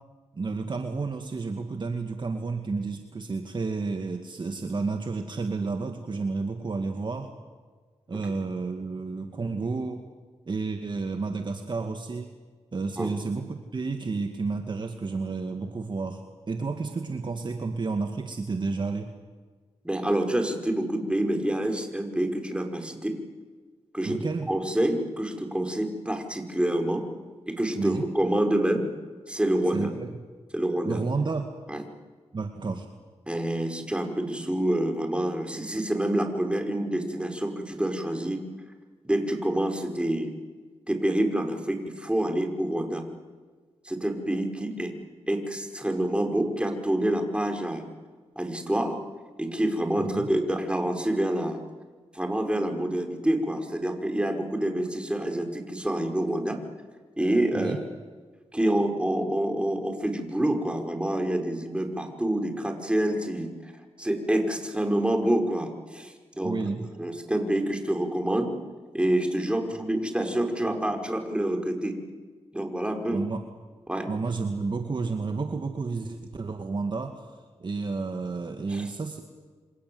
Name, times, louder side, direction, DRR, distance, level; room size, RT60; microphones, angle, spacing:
voice 1, 0.3-7.3 8.1-10.0 10.5-12.3 12.7-16.2 16.5-19.1 24.0-24.5 27.8-28.1 29.7-30.2 30.9-31.5 32.3-32.9 50.0-50.3 57.5-57.8 66.4-66.9 73.1-73.4 74.1-77.3 77.6-79.2, right 4 dB, 45° right, 5 dB, 2.2 m, -31 dB
voice 2, 19.8-23.2 23.9-24.2 24.5-27.0 27.5-28.8 29.3-29.9 30.5-31.0 31.7-31.8 33.3-38.4 39.0-40.3 40.9-43.0 43.8-44.9 45.3-47.8 48.4-49.0 49.4-51.6 52.1-56.6 57.2-57.8 58.5-63.5 64.0-66.6 67.0-68.5 68.9-72.0 72.5-73.2 73.9-74.1 78.7-78.8, right 1 dB, 10° right, 4 dB, 5.4 m, -27 dB
28.5 x 26.0 x 8.0 m, 1.4 s
cardioid pair, 60°, 11 cm